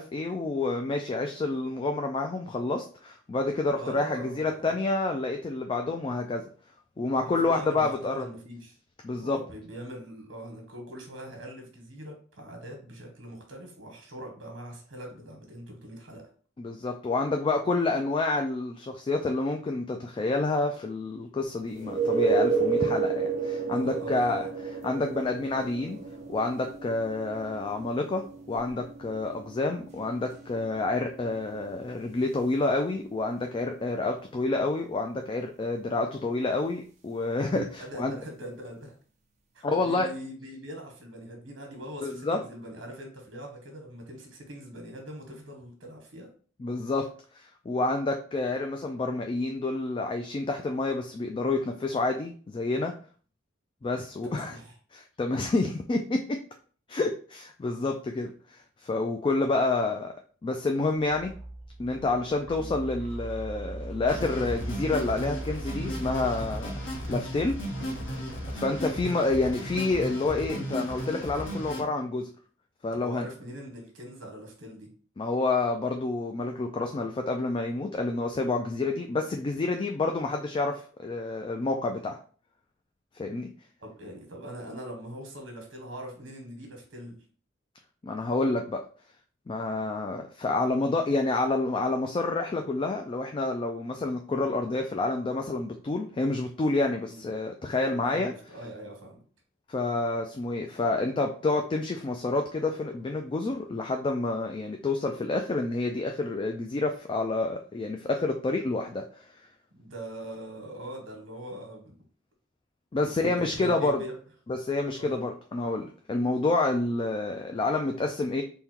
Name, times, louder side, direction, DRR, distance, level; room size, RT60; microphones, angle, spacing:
voice 1, 0.0-6.5 7.0-8.3 9.0-9.4 16.6-26.0 26.3-38.1 39.6-40.1 42.0-42.4 46.6-47.1 47.3-52.9 53.8-54.5 54.9-56.4 56.9-60.1 60.4-61.3 61.8-67.6 68.5-72.3 72.8-73.3 75.2-82.2 83.1-83.5 88.0-88.8 89.5-98.3 99.7-109.3 112.9-114.0 114.5-118.4, left 3 dB, 25° left, 4 dB, 0.3 m, -28 dB
voice 2, 3.7-4.7 7.1-8.7 9.2-16.2 22.7-23.1 23.6-24.5 37.8-38.9 39.5-46.3 54.2-54.7 62.5-62.8 72.9-74.9 83.8-87.2 97.0-97.2 98.0-99.2 109.7-112.0 113.0-114.2 115.0-115.2, right 1 dB, 75° right, 2 dB, 1.3 m, -42 dB
sound 1, 21.7-33.3 37.6-37.7, right 5 dB, 35° right, 0.6 m, -32 dB
sound 2, 61.0-69.5, right 2 dB, 10° left, 1.2 m, -40 dB
sound 3, 64.1-71.8, equal, 80° left, 1.1 m, -35 dB
3.6 x 2.2 x 4.3 m, 0.43 s
head